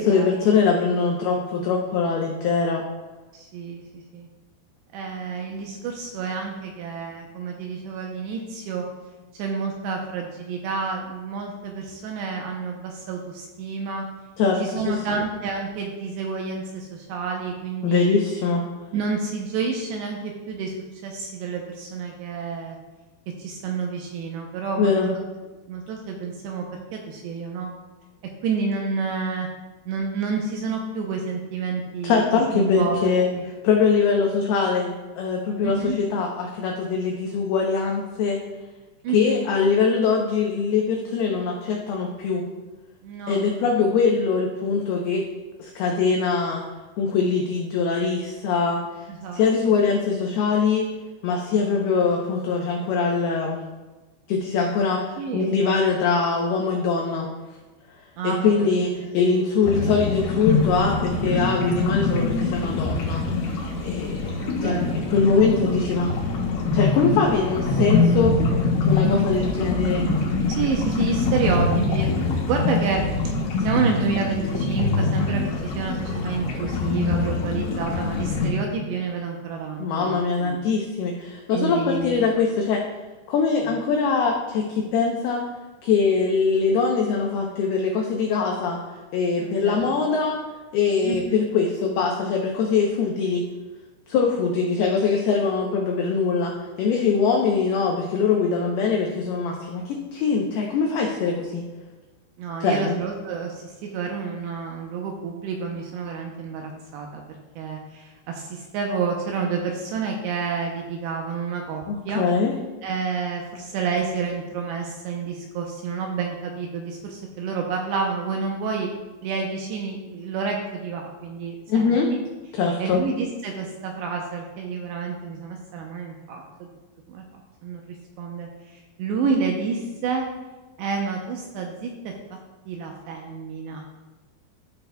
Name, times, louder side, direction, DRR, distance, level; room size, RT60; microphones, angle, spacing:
voice 1, 0.0-2.8 14.4-14.6 14.9-15.2 17.8-18.6 24.8-25.1 32.0-33.3 33.6-38.4 39.1-42.4 43.3-45.2 45.6-46.6 47.0-48.8 49.3-50.9 51.2-53.6 54.3-57.3 58.2-63.2 63.8-66.1 66.7-68.3 68.9-70.1 79.8-82.8 83.3-85.5 85.8-88.8 89.1-90.4 90.7-93.4 94.1-96.5 96.8-101.6 102.6-102.9 111.9-112.5 121.7-122.1 122.5-123.0, left 5 dB, 85° left, 0 dB, 2.2 m, -22 dB
voice 2, 3.3-4.3 4.9-8.8 9.4-14.1 14.6-18.0 18.9-22.8 23.4-25.2 25.7-26.7 26.9-27.7 28.4-29.5 29.9-32.2 32.5-33.4 35.6-36.0 39.0-39.4 43.0-43.7 49.1-49.4 55.2-55.6 58.2-58.7 59.0-59.1 59.3-59.5 64.4-65.0 65.3-65.4 70.5-73.1 73.6-80.6 81.5-82.3 89.4-90.0 91.0-91.4 102.4-112.2 112.8-118.9 119.2-122.2 122.8-126.7 127.1-130.3 130.8-132.4 132.7-133.8, right 5 dB, 80° right, 1 dB, 2.5 m, -29 dB
sound 1, 59.6-78.5, left 3 dB, 70° left, 2.6 m, -24 dB
14.0 x 5.7 x 2.2 m, 1.2 s
omnidirectional pair, 5.5 m